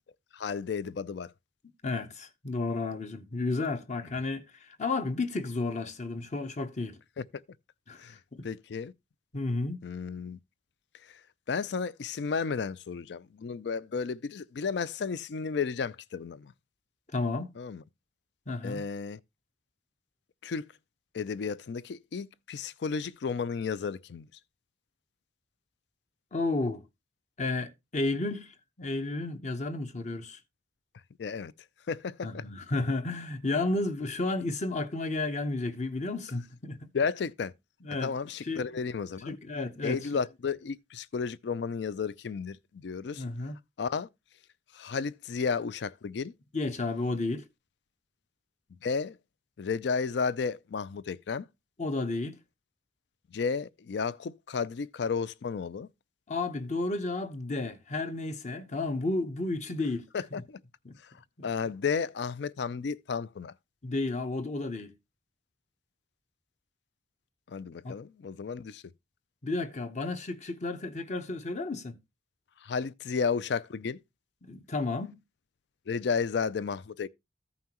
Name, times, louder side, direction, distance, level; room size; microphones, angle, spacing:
voice 1, 0.3-1.3 7.2-7.3 8.0-8.2 8.4-8.9 9.8-10.4 11.0-11.2 11.5-16.5 17.6-17.8 18.6-19.2 20.4-20.7 21.1-24.3 31.2-31.5 31.9-32.4 36.9-37.5 38.0-39.4 39.8-43.2 43.8-44.1 44.7-46.3 48.8-49.2 49.6-51.5 53.3-55.9 60.1-60.6 61.0-61.1 61.4-63.5 67.5-68.8 72.6-74.0 75.9-77.1, left 5 dB, 65° left, 0.4 m, -33 dB
voice 2, 1.8-7.0 7.9-8.5 9.3-9.8 17.1-17.5 18.5-18.8 26.3-26.8 27.4-30.4 32.2-36.9 37.8-38.1 38.4-38.6 39.3-40.0 43.2-43.6 46.5-47.4 51.8-52.4 56.3-60.1 60.8-60.9 61.4-61.5 63.8-64.9 67.8-68.0 69.4-72.0 74.5-75.2, left 2 dB, 40° left, 0.9 m, -32 dB
14.5 x 5.7 x 2.9 m
head